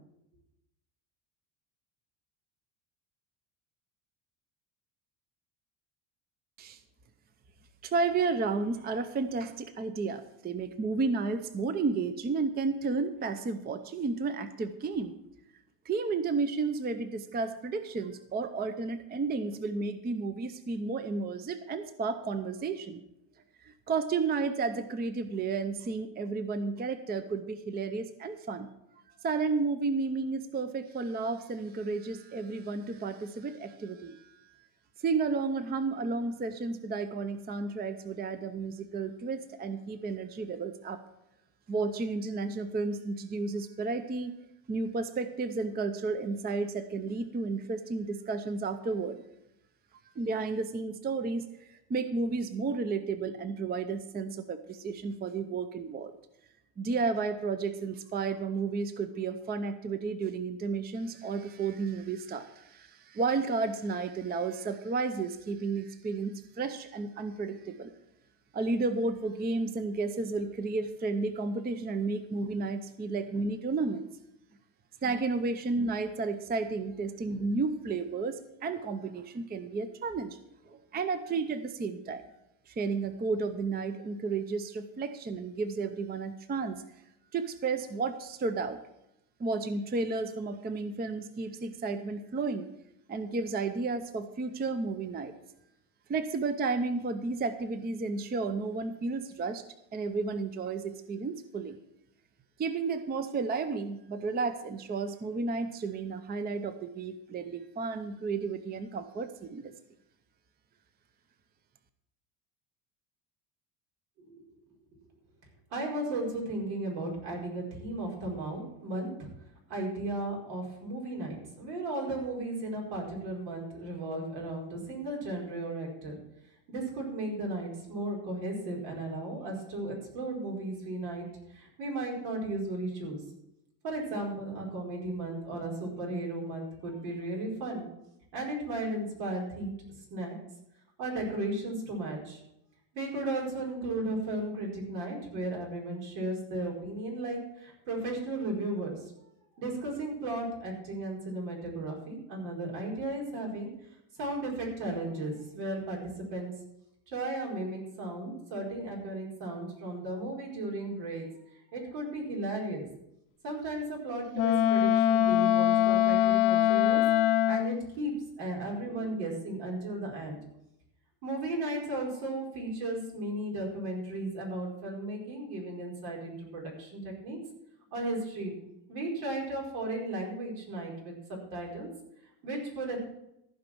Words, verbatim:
Trivia rounds are a fantastic idea. They make movie nights more engaging and can turn passive watching into an active game. Theme intermissions where we discuss predictions or alternate endings will make the movies feel more immersive and spark conversation. Costume nights adds a creative layer and seeing everyone in character could be hilarious and fun. Silent movie memeing is perfect for laughs and encourages everyone to participate actively. Sing along or hum along sessions with iconic soundtracks would add a musical twist and keep energy levels up. Watching international films introduces variety, new perspectives, and cultural insights that can lead to interesting discussions afterward. Behind the scenes stories make movies more relatable and provide a sense of appreciation for the work involved. D I Y projects inspired by movies could be a fun activity during intermissions or before the movie start. Wildcards night allows surprises, keeping the experience fresh and unpredictable. A leaderboard for games and guesses will create friendly competition and make movie nights feel like mini tournaments. Snack innovation nights are exciting, testing new flavors and combination can be a challenge and a treat at the same time. Sharing a quote of the night encourages reflection and gives everyone a chance to express what stood out. Watching trailers from upcoming films keeps the excitement flowing and gives ideas for future movie nights. Flexible timing for these activities ensure no one feels rushed and everyone enjoys the experience fully. Keeping the atmosphere lively but relaxed ensures movie nights remain a highlight of the week, blending fun, creativity, and comfort seamlessly. I was also thinking about adding a theme of the mount, month idea of movie nights, where all the movies in a particular month revolve around a single genre or actor. This could make the nights more cohesive and allow us to explore movies we night we might not usually choose. For example, a comedy month or a superhero month could be really fun, and it might inspire themed snacks or decorations to match. We could also include a film critic night where everyone shares their opinion like professional reviewers, discussing plot, acting, and cinematography. Another idea is having sound effect challenges where participants try a mimic sound, certain occurring sounds from the movie during breaks. It could be hilarious. Sometimes a plot twist prediction game works perfectly for trailers and it keeps uh, everyone guessing until the end. Movie nights also features mini documentaries about filmmaking, giving insight into production techniques or history. We tried a foreign language night with subtitles, which would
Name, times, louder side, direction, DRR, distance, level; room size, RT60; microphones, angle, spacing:
voice 1, 7.8-15.1 15.9-23.0 23.6-28.7 29.2-34.4 35.0-41.0 41.7-44.4 44.7-49.2 50.2-56.1 56.8-67.9 68.5-74.1 75.0-80.4 80.7-82.2 82.7-86.8 87.3-88.8 89.4-92.7 93.1-95.3 96.1-99.6 99.9-101.8 102.6-109.7, right 4 dB, 20° right, 10 dB, 0.6 m, -32 dB
voice 2, 115.7-119.3 119.7-126.2 126.7-133.2 133.8-137.9 138.3-139.7 140.1-140.3 141.0-142.4 142.9-149.1 149.6-153.7 154.2-156.0 156.3-156.5 157.1-161.3 161.5-162.9 163.4-167.0 167.3-170.4 171.2-177.4 177.9-178.6 178.9-181.9 182.4-183.0, right 2 dB, 80° right, -1 dB, 4.8 m, -35 dB
Wind instrument woodwind instrument, 164.3-167.8, left 12 dB, 80° left, 0.9 m, -23 dB
15.0 x 5.2 x 7.1 m, 0.83 s
cardioid pair, 130°, 49 cm